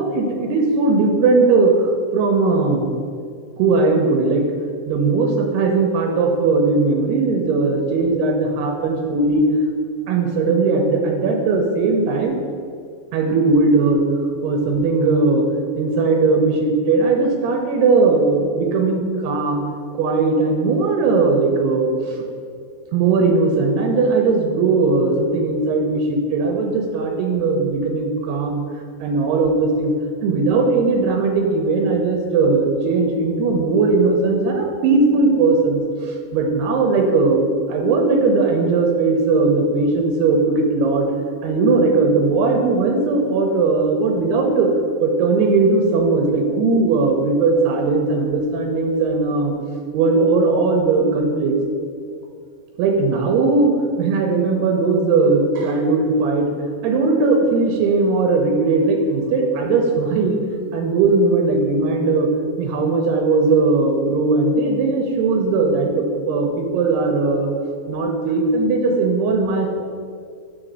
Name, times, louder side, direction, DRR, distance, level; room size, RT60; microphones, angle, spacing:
voice 1, 0.0-2.9 3.6-4.5 4.9-9.5 10.1-12.4 13.1-14.0 14.4-15.5 15.8-19.6 19.9-22.2 22.9-28.6 29.0-29.9 30.2-37.4 37.7-41.1 41.4-44.7 45.0-49.5 49.9-51.6 52.8-56.5 56.8-60.4 60.7-62.3 62.6-67.5 67.9-69.7, right 3 dB, 85° right, 2 dB, 2.6 m, -18 dB
6.0 x 4.9 x 6.6 m, 2.3 s
omnidirectional pair, 4.8 m